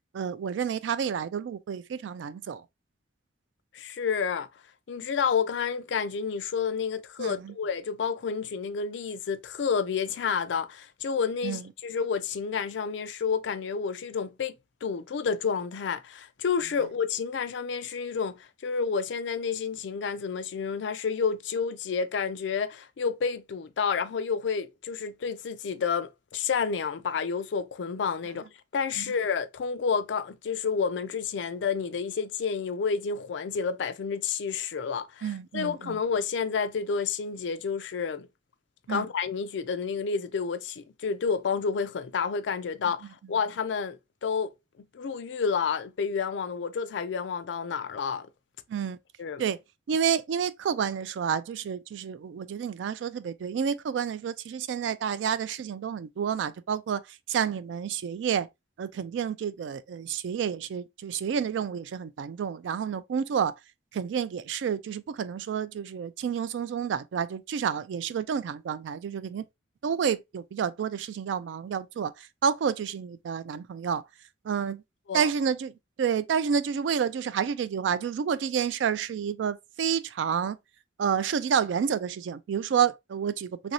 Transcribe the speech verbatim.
呃，我认为他未来的路会非常难走。是，你知道我刚才感觉你说的那个特嗯对，就包括你举那个例子特别恰当。就我内心，嗯就是我情感上面是我感觉我是一种被堵住的状态，就是我情感上面是一种，就是我现在内心情感怎么形容？它是又纠结，感觉又被堵到，然后又会就是对自己的善良吧有所捆绑那种。但是通过刚就是我们之前的你的一些建议，我已经缓解了百分之七十了，嗯所以我可嗯嗯能我现在最多的心结就是刚嗯才你举的那个例子对我起就对我帮助会很大，会感觉到哇，他们都入狱了，被冤枉的，我这才冤枉到哪儿了？嗯，是，对，因为因为客观的说啊，就是就是我我觉得你刚刚说的特别对，因为客观的说，其实现在大家的事情都很多嘛，就包括像你们学业。呃，肯定这个呃学业也是，就是学业的任务也是很繁重，然后呢，工作肯定也是，就是不可能说就是轻轻松松的，对吧？就至少也是个正常状态，就是肯定都会有比较多的事情要忙要做，包括就是你的男朋友，嗯，但我是呢，就对，但是呢，就是为了就是还是这句话，就如果这件事儿是一个非常呃涉及到原则的事情，比如说，呃我举个不太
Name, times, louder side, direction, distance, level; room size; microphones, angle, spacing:
voice 1, 0.1-2.6 7.2-7.5 11.4-11.6 29.0-29.1 35.2-36.0 38.9-39.1 48.7-49.0 49.4-49.6 49.9-57.0 57.3-58.5 58.8-63.5 63.9-69.4 69.8-74.0 74.4-74.8 75.1-80.6 81.0-83.7, right 7 dB, 75° right, 0.3 m, -29 dB
voice 2, 3.7-4.5 4.9-14.6 14.8-28.5 28.7-38.3 38.9-44.0 44.2-44.5 44.9-48.3 49.2-49.4 75.1-75.3, left 6 dB, 70° left, 0.4 m, -30 dB
3.1 x 2.6 x 2.8 m
head